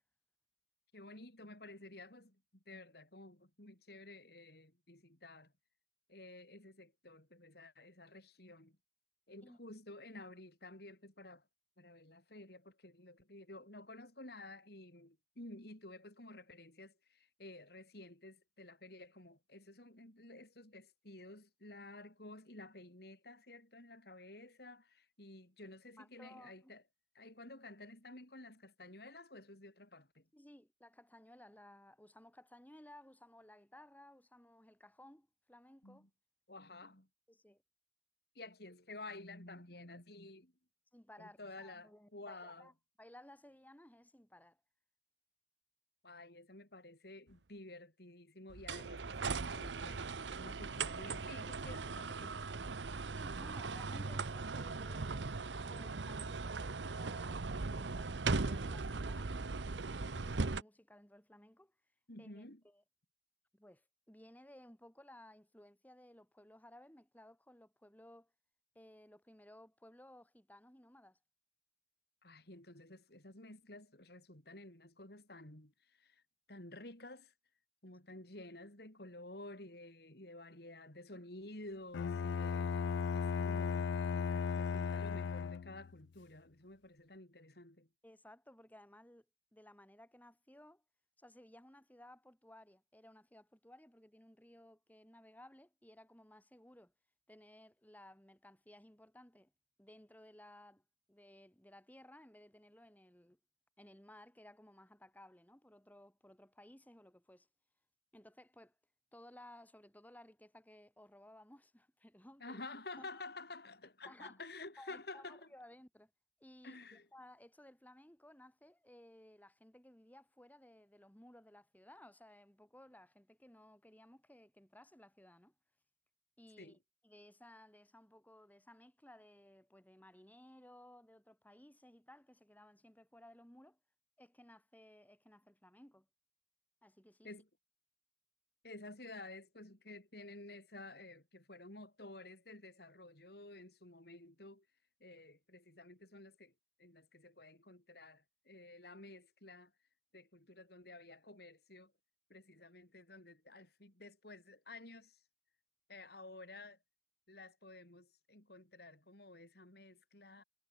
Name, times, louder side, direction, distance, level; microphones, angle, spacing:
voice 1, 0.9-5.5 6.1-8.8 9.3-11.4 11.8-26.8 27.2-30.2 35.8-36.1 36.5-37.1 38.4-40.5 41.2-42.7 46.0-50.1 50.3-52.5 62.1-62.6 72.2-75.7 76.0-76.2 76.5-77.3 77.8-82.8 83.1-87.9 112.4-115.5 116.6-117.1 126.6-126.8 137.2-137.5 138.6-144.7 145.0-146.5 146.8-149.7 150.1-151.9 152.3-155.2 155.9-156.8 157.3-160.4, left 2 dB, 60° left, 5.4 m, -52 dB
voice 2, 9.4-9.8 26.0-26.7 30.3-36.1 37.3-37.6 40.9-42.7 43.0-44.6 53.1-55.3 55.6-61.7 62.2-62.8 63.5-68.3 68.7-71.2 88.0-89.2 89.5-90.8 91.2-96.9 97.3-99.5 99.8-100.8 101.1-103.4 103.8-107.5 108.1-108.7 109.1-112.6 113.0-113.1 114.1-114.3 114.8-116.1 116.4-116.8 117.1-125.5 126.4-126.8 127.0-133.8 134.2-136.1 136.8-137.3, left 1 dB, 10° left, 2.9 m, -59 dB
sound 1, 48.5-60.6, right 4 dB, 80° right, 0.9 m, -39 dB
Bowed string instrument, 81.9-85.9, left 6 dB, 80° left, 0.3 m, -36 dB
head